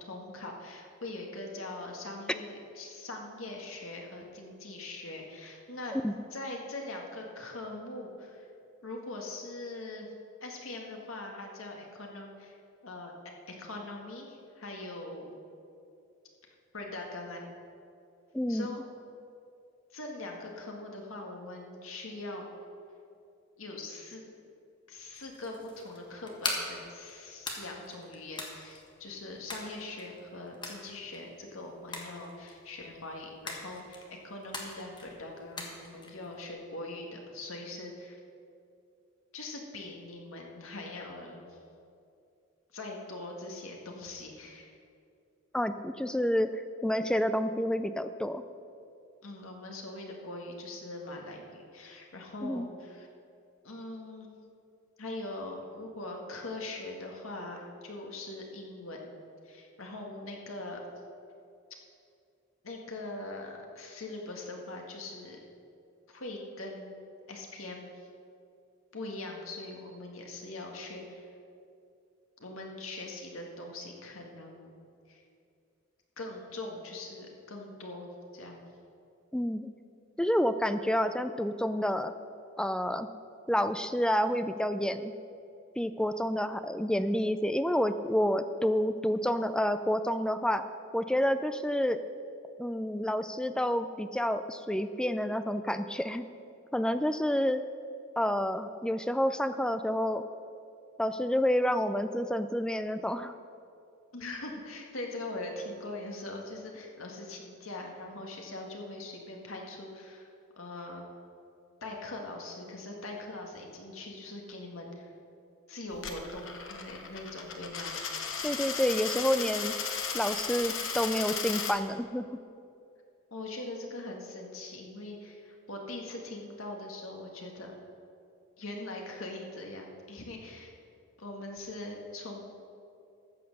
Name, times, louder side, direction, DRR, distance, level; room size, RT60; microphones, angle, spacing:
voice 1, 0.0-6.0 6.3-8.5 8.8-10.1 10.4-12.6 12.8-13.1 13.5-15.4 16.7-17.5 18.5-18.8 19.9-22.5 23.6-24.3 24.9-38.2 39.3-41.6 42.7-44.7 49.2-53.1 53.6-54.3 55.0-59.2 59.4-60.8 62.6-65.4 66.1-66.9 67.3-68.1 68.9-71.3 72.4-74.8 75.1-75.2 76.2-78.1 78.3-78.6 104.1-110.3 110.6-111.0 111.8-115.1 115.7-118.1 123.3-127.7 128.6-130.7 131.2-132.4, left 2 dB, 85° left, 1 dB, 2.0 m, -42 dB
voice 2, 18.3-18.7 45.5-48.4 52.4-52.7 79.3-79.7 80.2-82.1 82.6-83.1 83.5-85.1 85.8-90.6 90.9-92.0 92.6-96.2 96.7-97.6 98.2-100.2 101.0-103.3 118.4-119.7 120.1-122.3, equal, 5° left, 10 dB, 0.4 m, -29 dB
sound 1, 25.0-36.5, left 2 dB, 20° left, 1.5 m, -42 dB
Coin (dropping), 115.9-121.7, left 6 dB, 65° left, 1.2 m, -35 dB
14.0 x 8.0 x 6.7 m, 2.5 s
head